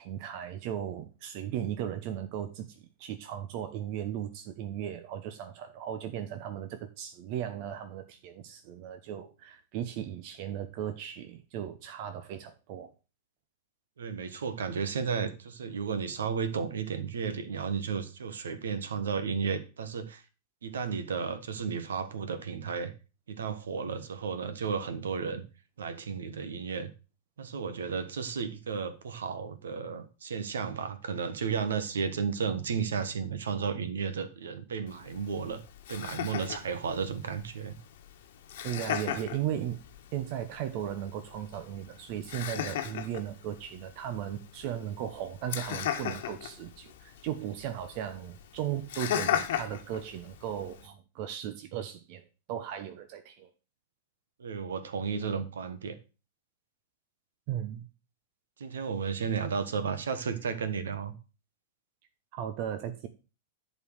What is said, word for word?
平台就随便一个人就能够自己去创作音乐、录制音乐，然后就上传，然后就变成他们的这个质量呢，他们的填词呢，就比起以前的歌曲就差得非常多。对，没错，感觉现在就是如果你稍微懂一点乐理，然后你就就随便创造音乐，但是一旦你的就是你发布的平台一旦火了之后呢，就有很多人来听你的音乐。但是我觉得这是一个不好的现象吧，可能就让那些真正静下心来创造音乐的人被埋没了，被埋没了才华这种感觉。对呀、啊，也也因为现在太多人能够创造音乐了，所以现在的音乐呢、歌曲呢，他们虽然能够红，但是他们不能够持久，就不像好像中周杰伦他的歌曲能够红个十几二十年，都还有人在听。对，我同意这种观点。嗯，今天我们先聊到这吧，下次再跟你聊。好的，再见。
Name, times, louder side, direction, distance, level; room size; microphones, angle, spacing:
voice 1, 0.0-12.9 38.6-39.8 40.1-53.5 57.5-57.9 62.3-63.1, right 10 dB, 45° right, 0.9 m, -36 dB
voice 2, 14.0-20.2 20.6-22.9 23.3-25.4 25.8-26.9 27.4-35.6 35.9-37.8 54.4-56.0 58.6-61.1, right 6 dB, 65° right, 1.3 m, -33 dB
Laughter, 34.9-50.9, left 10 dB, 55° left, 1.4 m, -38 dB
11.0 x 4.5 x 6.4 m
figure-of-eight pair, 95°, 0 cm